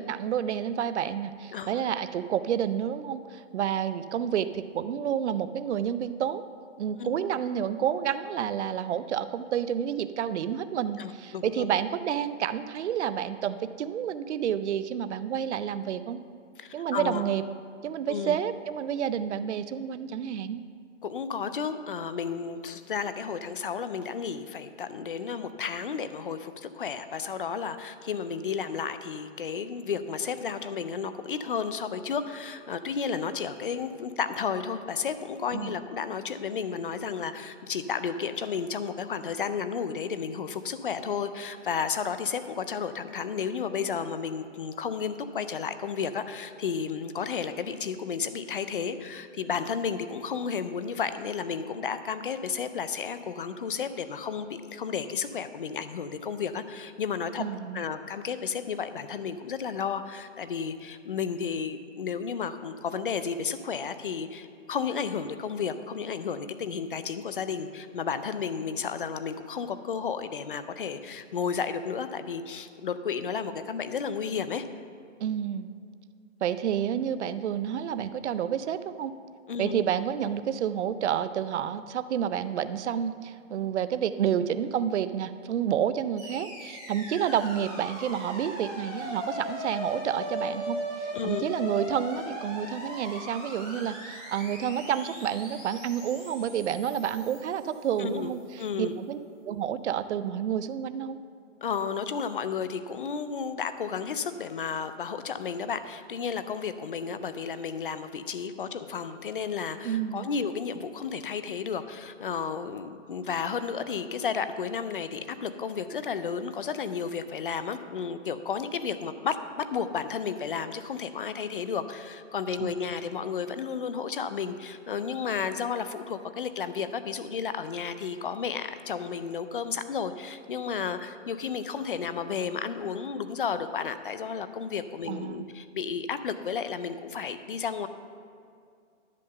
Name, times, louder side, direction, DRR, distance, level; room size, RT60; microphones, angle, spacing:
voice 1, 0.0-6.4 6.8-16.2 16.7-17.4 17.8-20.6 35.5-35.7 57.4-57.9 75.2-75.7 76.4-79.1 79.6-98.4 98.8-99.2 99.4-101.2 109.8-110.3 122.6-122.8 135.1-135.5, right 9 dB, 60° right, 12 dB, 0.5 m, -29 dB
voice 2, 11.0-11.7 16.6-17.2 18.1-18.4 21.0-57.4 57.7-74.7 79.5-79.8 91.1-91.5 98.0-98.3 98.6-99.0 101.6-137.9, left 6 dB, 45° left, 11 dB, 0.5 m, -32 dB
sound 1, 86.2-98.4, equal, 10° left, 2.5 m, -39 dB
10.5 x 5.7 x 6.5 m, 2.3 s
hypercardioid pair, 170°, 39 cm